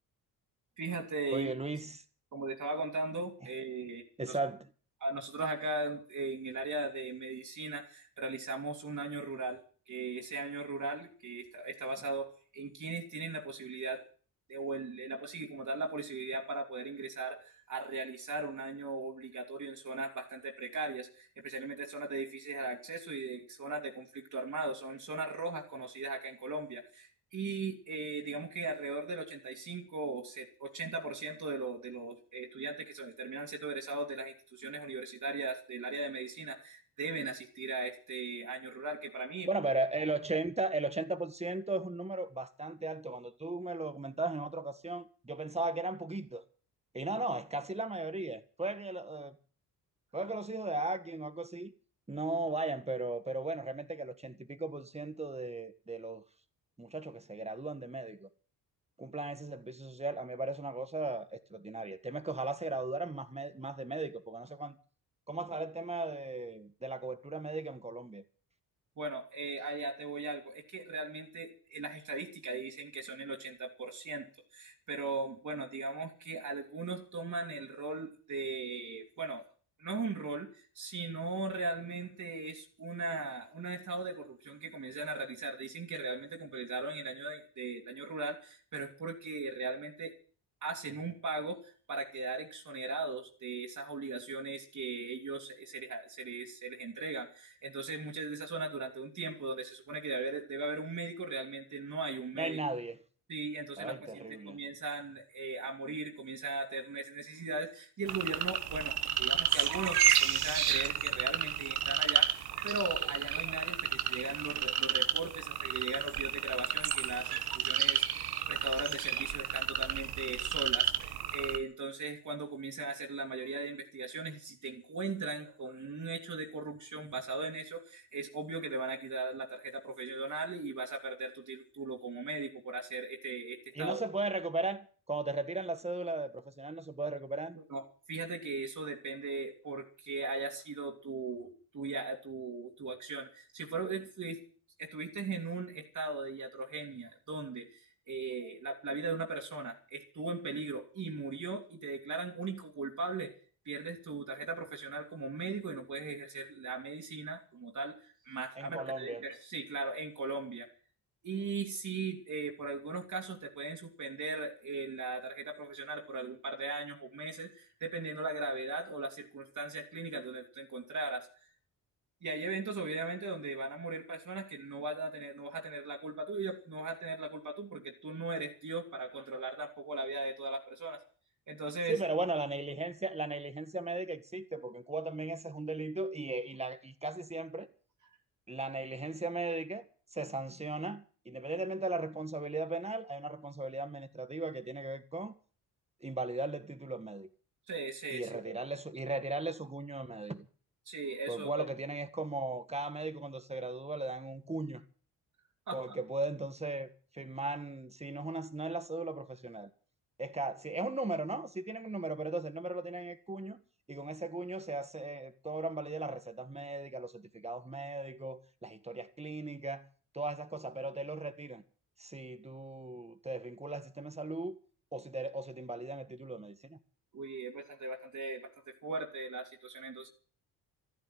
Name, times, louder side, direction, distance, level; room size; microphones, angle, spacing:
voice 1, 0.8-1.5 2.3-4.4 5.0-9.6 9.9-14.0 14.5-39.5 69.0-74.3 74.5-79.5 79.8-90.2 90.6-102.6 103.3-134.0 137.7-137.8 138.1-144.4 144.8-153.3 153.6-160.7 161.2-171.3 172.2-181.0 181.5-182.0 197.7-198.5 200.9-201.7 205.7-205.8 227.1-230.1, right 3 dB, 50° right, 2.7 m, -38 dB
voice 2, 1.3-2.0 4.2-4.7 39.5-46.4 46.9-49.4 50.1-51.7 52.1-56.2 56.8-58.3 59.0-64.8 65.3-68.2 102.4-103.0 103.8-104.6 133.7-137.6 158.5-159.2 181.9-187.7 188.5-189.8 190.1-195.3 196.0-197.3 198.1-200.5 201.3-204.8 205.7-209.7 210.2-213.6 213.9-219.9 220.1-221.6 222.0-224.6 224.9-226.8, right 2 dB, 15° right, 1.6 m, -37 dB
sound 1, 108.1-121.6, right 11 dB, 80° right, 1.3 m, -31 dB
14.0 x 10.0 x 9.3 m
cardioid pair, 85°, 37 cm